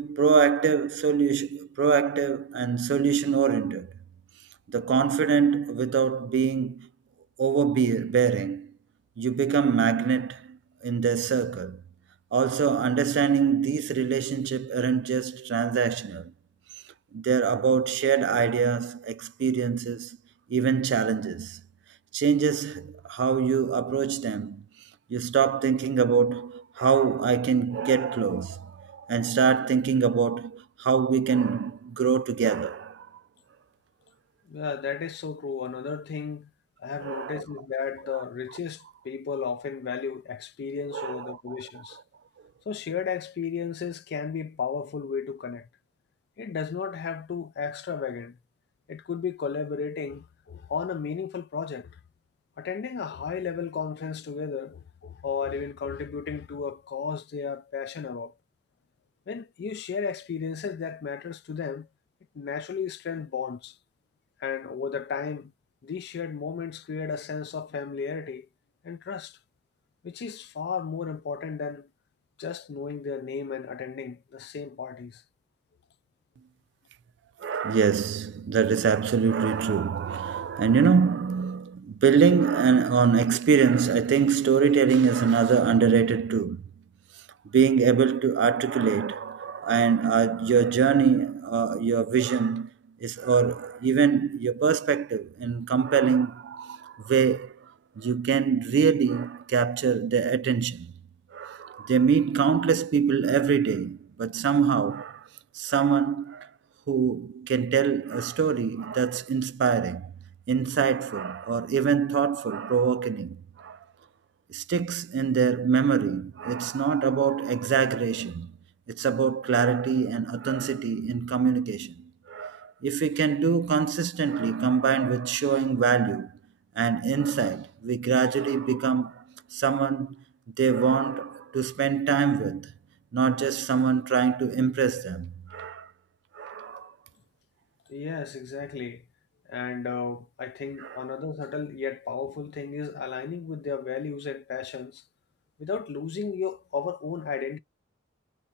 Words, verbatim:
proactive solution proactive and solution oriented. The confident without being overbearing, you become magnet in their circle. Also, understanding these relationships aren't just transactional. They're about shared ideas, experiences, even challenges. Changes how you approach them. You stop thinking about how I can get close and start thinking about how we can grow together. Yeah, that is so true. Another thing I have noticed is that the richest people often value experience over the positions. So shared experiences can be a powerful way to connect. It does not have to extravagant. It could be collaborating on a meaningful project, attending a high level conference together, or even contributing to a cause they are passionate about. When you share experiences that matters to them, it naturally strengthens bonds. And over the time, these shared moments create a sense of familiarity and trust, which is far more important than just knowing their name and attending the same parties. Yes, that is absolutely true. And you know, building an, on experience, I think storytelling is another underrated tool. Being able to articulate and uh, your journey, uh, your vision is, or even your perspective in compelling way, you can really capture their attention. They meet countless people every day, but somehow, someone who can tell a story that's inspiring, insightful, or even thoughtful, provoking sticks in their memory. It's not about exaggeration, it's about clarity and authenticity in communication. If we can do consistently combined with showing value and insight, we gradually become someone they want to spend time with, not just someone trying to impress them. Yes, exactly. And uh, I think another subtle yet powerful thing is aligning with their values and passions without losing your our own identity.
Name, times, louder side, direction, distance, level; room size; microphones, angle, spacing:
voice 1, 0.0-3.9 4.7-6.9 7.4-8.7 9.2-11.8 12.3-16.3 17.1-20.2 20.5-21.6 22.1-24.6 25.1-33.1 37.0-37.4 40.9-41.6 77.4-86.6 87.5-92.7 93.0-97.5 98.0-100.9 101.3-105.3 105.6-106.5 106.9-110.1 110.5-113.8 114.5-118.5 118.9-126.3 126.8-129.2 129.5-130.2 130.5-132.7 133.1-135.9 136.3-136.9 140.8-141.0, right 6 dB, 65° right, 0.3 m, -24 dB
voice 2, 34.5-36.5 36.8-42.0 42.7-45.7 46.4-48.4 48.9-52.0 52.6-58.3 59.3-61.9 62.3-63.8 64.4-65.5 65.8-68.5 68.8-69.4 70.0-71.9 72.4-75.2 137.9-139.0 139.5-145.0 145.6-147.6, left 6 dB, 60° left, 0.3 m, -33 dB
4.2 x 2.1 x 3.6 m
head